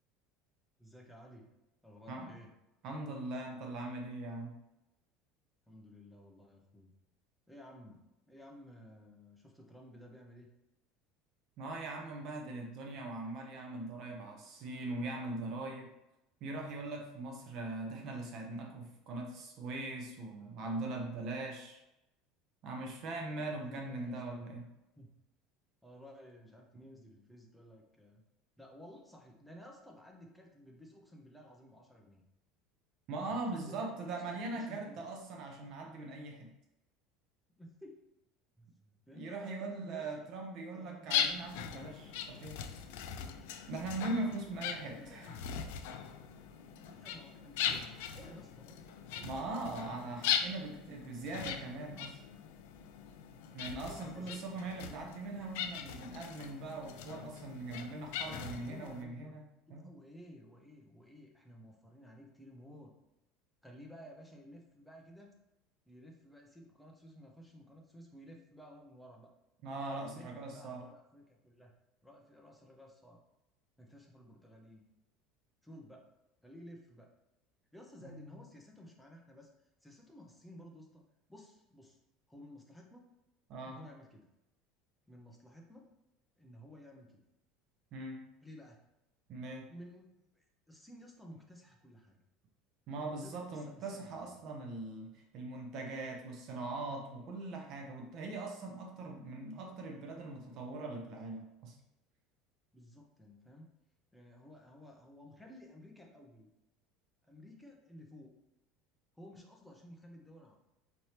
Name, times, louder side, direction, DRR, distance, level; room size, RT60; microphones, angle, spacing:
voice 1, 0.8-1.5 1.8-2.5 5.7-6.9 7.5-10.5 23.5-24.4 25.0-25.1 25.8-28.2 28.6-32.2 33.3-35.0 37.6-38.0 38.6-40.1 40.7-41.6 44.7-45.4 46.8-49.3 53.9-54.5 58.6-59.4 59.7-62.9 63.6-65.3 65.9-69.3 70.0-71.7 72.0-73.2 73.8-74.8 75.6-76.0 76.4-77.1 77.7-79.5 79.8-82.0 82.3-83.0 83.6-84.3 85.1-85.8 86.4-87.2 88.4-88.8 89.7-92.2 93.2-94.3 102.7-103.7 104.1-106.5 107.2-108.3 109.1-110.6, equal, ahead, 0 dB, 0.6 m, -55 dB
voice 2, 2.8-4.5 11.6-15.9 16.4-21.8 22.6-24.7 33.1-36.5 39.1-42.6 43.7-45.3 49.2-52.2 53.5-59.9 69.6-70.8 78.0-78.3 83.5-83.8 87.9-88.3 89.3-89.7 92.9-101.8, right 2 dB, 45° right, 2 dB, 0.7 m, -41 dB
sound 1, 41.1-59.0, left 8 dB, 85° left, 0.4 m, -40 dB
4.3 x 3.3 x 2.9 m, 0.92 s
cardioid pair, 155°, 0 cm